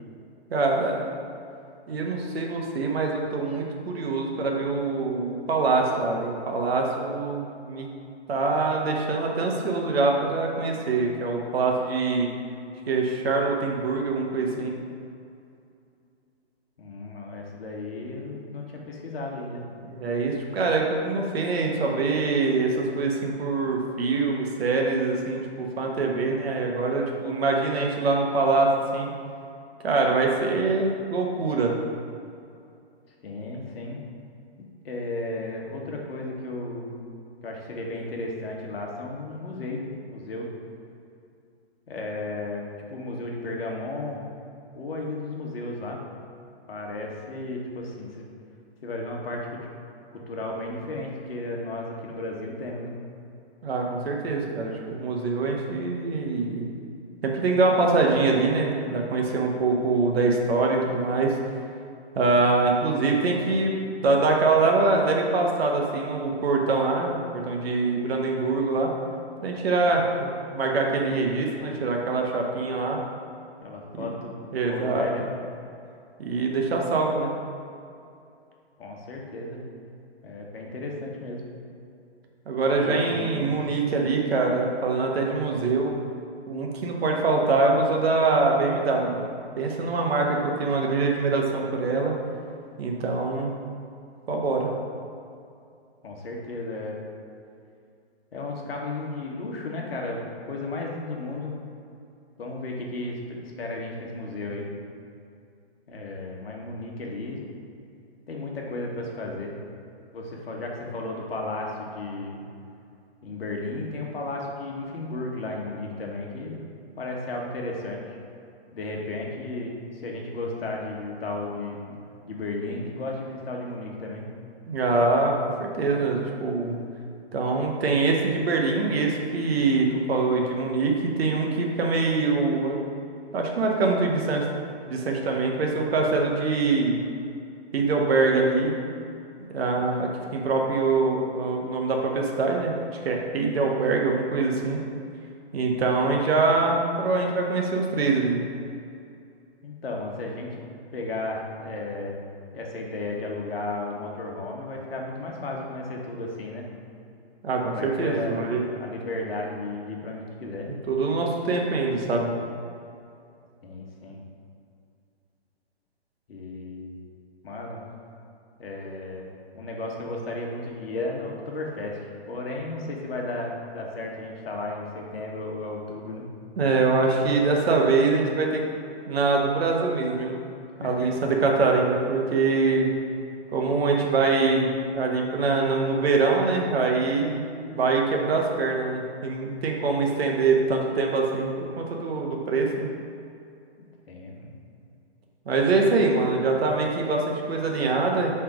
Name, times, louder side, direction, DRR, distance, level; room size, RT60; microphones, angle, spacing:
voice 1, 0.5-1.0 1.9-7.9 8.3-12.3 12.9-14.7 19.9-29.1 29.8-31.8 53.6-56.7 57.2-61.4 62.1-68.9 69.4-70.0 70.5-73.0 74.0-74.1 74.5-75.1 76.2-77.3 82.5-86.0 86.5-89.3 89.6-92.1 92.8-93.6 94.3-94.7 124.7-126.8 127.3-132.8 133.3-134.5 134.9-137.0 137.7-138.7 139.5-142.7 143.0-144.8 145.5-148.4 157.4-158.6 160.9-162.3 176.6-178.6 179.1-180.4 180.8-182.9 183.5-187.5 187.7-192.9 195.5-198.4, right 3 dB, 65° right, 0 dB, 1.2 m, -24 dB
voice 2, 16.8-19.6 33.2-34.0 34.8-37.0 37.4-40.5 41.9-42.6 42.9-44.3 44.7-46.0 46.7-48.2 48.8-49.6 50.1-53.0 73.6-74.4 74.6-75.2 78.8-79.6 80.2-81.4 82.8-83.6 96.0-97.0 98.3-101.5 102.4-104.7 105.9-107.4 108.3-109.6 110.1-112.4 113.2-116.6 117.0-118.2 118.7-121.8 122.3-124.2 149.6-150.6 150.9-152.2 152.5-156.6 157.7-158.5 158.8-160.7 163.6-164.2 166.3-167.0 167.4-167.8 168.6-176.3 180.8-181.6 194.1-194.5, left 2 dB, 60° left, -1 dB, 1.3 m, -34 dB
5.9 x 3.6 x 4.9 m, 2.5 s
hypercardioid pair, 150°, 33 cm